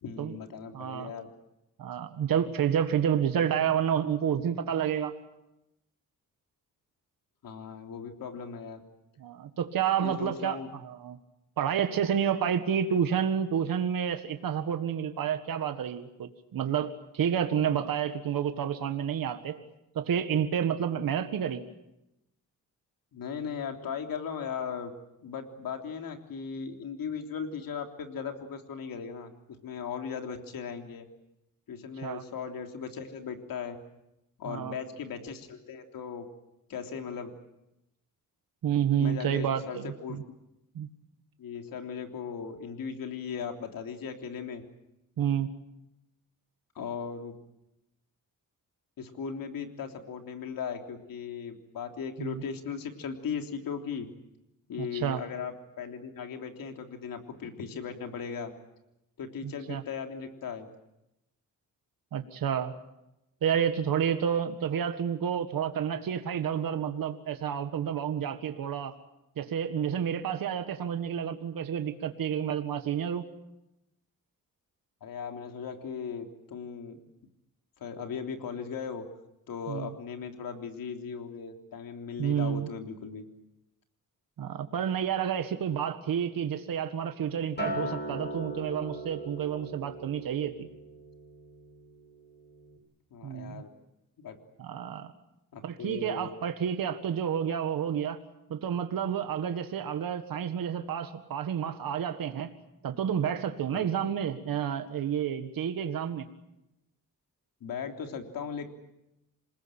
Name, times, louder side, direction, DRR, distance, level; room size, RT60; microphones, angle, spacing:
voice 1, 0.0-1.3 7.4-8.8 10.0-10.7 23.1-24.9 25.2-29.3 29.6-31.0 31.7-33.8 34.4-36.3 36.7-37.3 39.0-40.2 41.4-44.6 46.8-47.3 49.0-54.1 54.7-58.5 59.2-60.7 75.0-77.0 77.8-79.1 79.5-83.3 93.1-93.7 94.2-94.4 95.5-96.4 103.7-103.9 107.6-108.7, left 6 dB, 90° left, 4 dB, 3.5 m, -37 dB
voice 2, 0.7-1.1 1.8-5.1 9.2-11.2 11.6-19.6 20.0-21.6 32.0-32.2 34.5-34.8 38.6-40.2 40.8-40.9 45.2-45.5 52.2-52.4 54.8-55.2 59.4-59.8 62.1-62.7 63.4-68.9 69.4-73.3 79.7-79.9 82.2-82.7 84.4-90.7 93.2-93.6 94.6-95.1 95.6-98.2 98.5-102.5 102.8-106.3, right 8 dB, 85° right, 8 dB, 1.8 m, -30 dB
Acoustic guitar, 87.6-92.0 92.4-92.8, equal, 30° left, 7.8 m, -39 dB
27.5 x 20.0 x 8.9 m, 0.87 s
cardioid pair, 95°, 33 cm